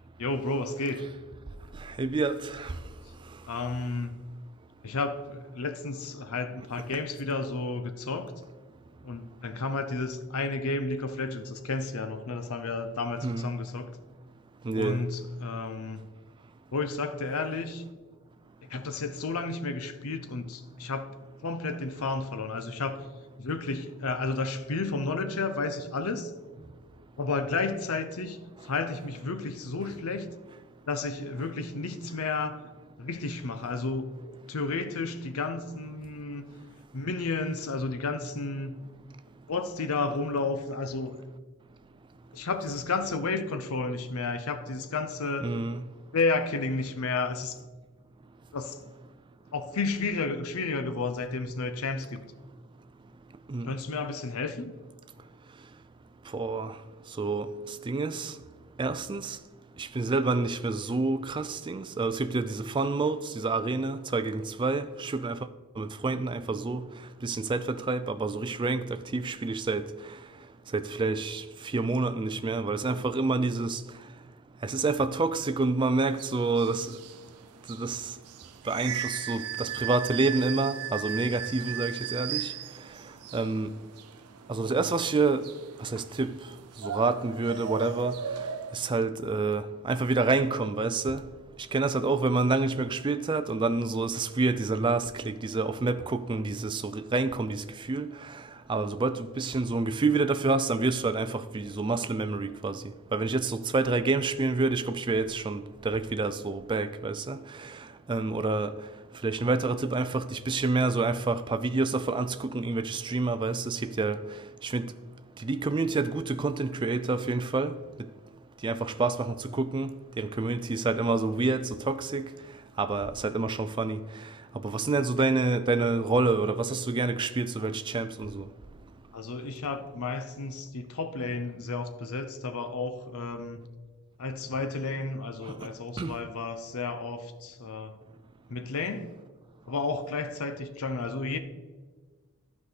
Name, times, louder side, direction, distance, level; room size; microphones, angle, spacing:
voice 1, 0.2-1.0 3.5-4.2 4.8-8.3 9.0-14.0 14.7-16.0 16.7-17.8 18.7-21.1 21.4-23.1 23.4-26.3 27.2-30.3 30.9-32.6 33.0-34.1 34.5-36.5 36.9-38.8 39.5-41.2 42.3-45.5 46.1-47.6 48.5-48.8 49.5-52.2 53.6-54.7 129.1-133.7 134.2-138.0 138.5-139.1 139.7-141.4, left 3 dB, 75° left, 0.7 m, -32 dB
voice 2, 1.8-2.7 13.2-13.5 14.6-15.0 45.4-45.9 53.5-53.7 56.3-56.7 57.2-58.3 58.8-59.4 59.8-65.5 65.8-66.9 67.2-69.8 70.7-71.4 71.7-73.8 74.6-76.9 77.8-78.1 78.7-82.5 83.3-83.7 84.5-85.4 85.8-86.3 86.8-88.1 88.7-91.2 91.7-98.4 98.7-102.8 103.1-107.8 108.1-108.7 109.2-114.2 114.6-114.9 115.4-117.7 118.6-122.3 122.8-124.0 124.6-128.5 136.0-136.1, right 3 dB, 20° right, 0.3 m, -28 dB
sound 1, 76.1-88.8, right 8 dB, 85° right, 0.5 m, -37 dB
12.0 x 4.8 x 4.1 m
head